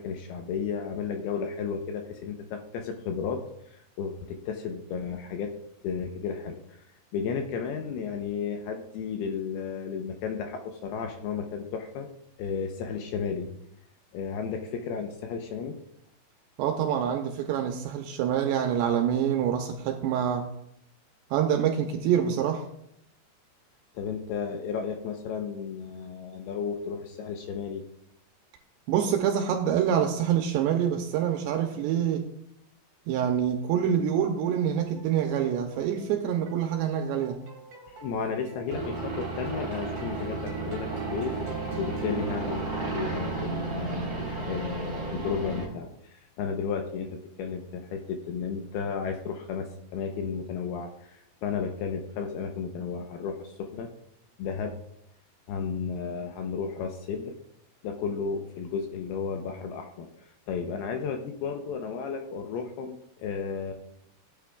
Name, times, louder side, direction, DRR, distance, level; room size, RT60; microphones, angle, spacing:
voice 1, 0.0-5.5 5.8-6.8 7.1-12.1 12.4-13.5 14.1-15.8 24.0-27.8 38.0-53.9 54.4-54.8 55.5-57.3 57.8-60.1 60.5-63.7, left 6 dB, 80° left, 4 dB, 2.3 m, -33 dB
voice 2, 16.6-20.5 21.3-22.7 28.9-32.3 33.1-37.4, right 9 dB, 80° right, 4 dB, 2.6 m, -26 dB
sound 1, 34.5-43.3, right 2 dB, 50° right, 2.3 m, -46 dB
sound 2, 38.7-45.7, right 3 dB, 25° right, 2.4 m, -33 dB
16.0 x 8.9 x 2.3 m, 0.76 s
omnidirectional pair, 5.4 m